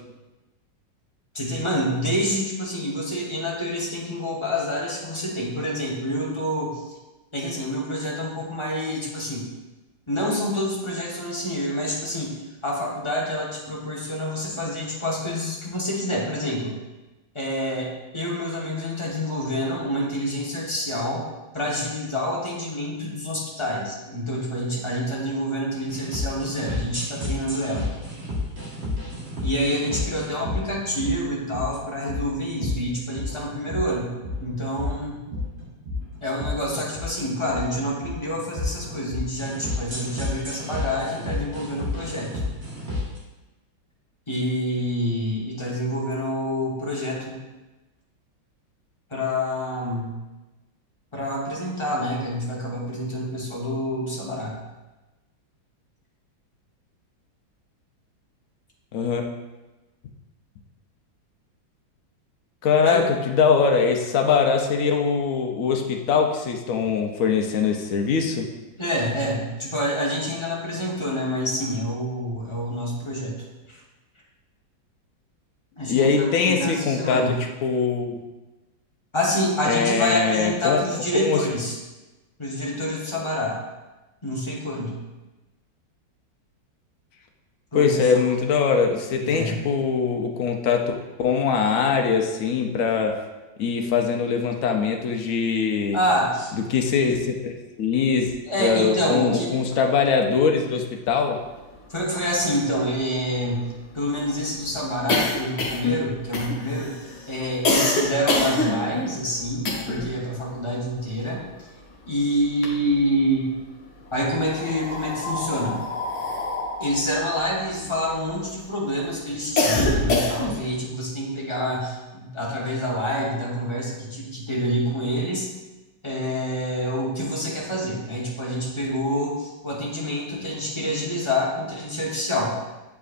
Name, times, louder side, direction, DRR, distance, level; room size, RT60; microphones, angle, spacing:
voice 1, 1.3-6.8 7.3-9.5 10.1-12.3 12.6-16.7 17.3-21.3 21.5-27.9 29.4-35.2 36.2-42.4 44.3-47.4 49.1-50.1 51.1-54.6 62.8-63.1 68.8-73.8 75.8-77.3 79.1-81.7 82.4-83.6 84.2-85.0 87.7-88.3 89.1-89.6 95.9-96.5 98.5-99.5 101.9-103.7 103.9-107.0 107.3-111.4 112.1-113.5 114.1-115.8 116.8-125.5 126.0-132.5, equal, 20° left, -4 dB, 0.8 m, -27 dB
sound 1, 25.9-43.2, left 2 dB, 35° right, 1.5 m, -31 dB
voice 2, 58.9-59.2 62.6-68.5 75.9-78.2 79.6-80.8 81.1-81.4 87.7-93.2 93.6-96.0 96.5-98.3 98.6-101.4, left 6 dB, 80° left, 3 dB, 0.7 m, -22 dB
sound 2, 102.0-102.1 102.3-102.4 102.7-110.2 110.5-112.0 112.4-113.3 114.1-118.5 119.0-120.7, left 2 dB, 60° left, 1.5 m, -26 dB
7.9 x 4.9 x 2.5 m, 1.1 s
omnidirectional pair, 2.1 m